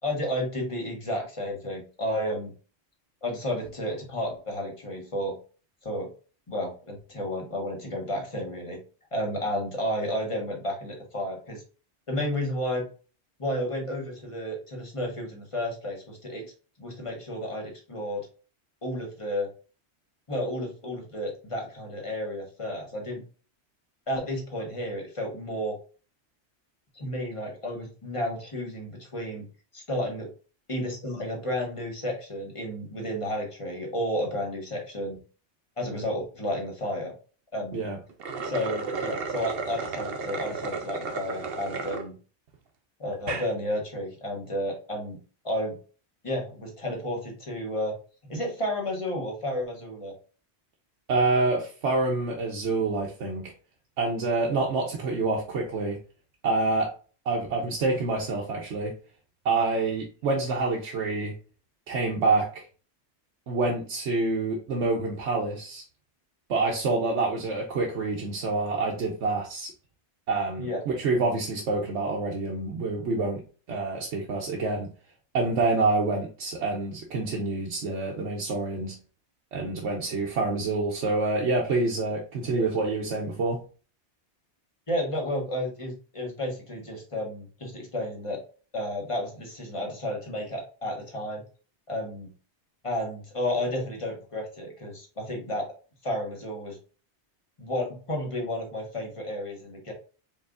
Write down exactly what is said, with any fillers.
I did, I did the exact same thing. I um I decided to, to park the Haligtree for for well until I, I wanted to go back there really. Um, and I, I then went back and lit the fire because the main reason why why I went over to the to the snowfields in the first place was to ex was to make sure that I'd explored all of the well all of all of the that kind of area first. I did at this point here it felt more to me like I was now choosing between starting either starting a brand new section in within the Halleck Tree or a brand new section as a result of lighting the fire. Um, Yeah. so yeah, so I, I decided to I decided to light the fire and um, uh, burn the Erd Tree and uh, and I yeah was teleported to uh, is it Farum Azula or Farum Azula? Uh, Farum Azul, I think. And uh, not not to cut you off quickly, uh, I've, I've mistaken myself actually. I went to the Hallig Tree, came back, went to the Mogren Palace, but I saw that that was a, a quick region, so I, I did that, um, Yeah, which we've obviously spoken about already, and we, we won't uh, speak about it again. And then I went and continued the, the main story and and went to Farum Azula. So uh, yeah, please uh, continue with what you were saying before. yeah, no, well, uh, it, it was basically just um just explaining that uh, that was the decision I decided to make at, at the time. Um, and uh, I definitely don't regret it because I think that Farum was always one probably one of my favourite areas in the game.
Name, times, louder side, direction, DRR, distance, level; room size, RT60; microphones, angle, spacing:
voice 1, 0.0-2.5 3.2-5.4 5.8-6.1 6.5-8.8 9.1-11.6 12.1-12.8 13.4-16.5 16.8-18.3 18.8-19.5 20.3-23.2 24.1-25.8 26.9-29.4 29.7-30.3 30.7-35.2 35.8-37.1 37.5-37.8 38.4-42.1 43.0-45.2 45.4-45.8 46.2-47.9 48.3-50.1 70.6-70.8 82.5-82.7 84.9-88.4 88.7-91.4 91.9-92.3 92.8-95.7 96.0-96.8 97.6-99.9, left 1 dB, 30° left, 1 dB, 1.3 m, -32 dB
sound 1, 38.1-42.0 42.5-42.6 43.1-43.5, right 4 dB, 60° right, 0.9 m, -33 dB
voice 2, 51.1-53.5 54.0-56.0 56.4-56.9 57.3-58.9 59.4-61.3 61.9-62.6 63.5-65.8 66.5-69.7 70.3-73.4 73.7-74.9 75.3-78.9 79.5-83.6, right 3 dB, 85° right, -1 dB, 1.1 m, -27 dB
4.7 x 3.5 x 2.4 m, 0.37 s
omnidirectional pair, 1.2 m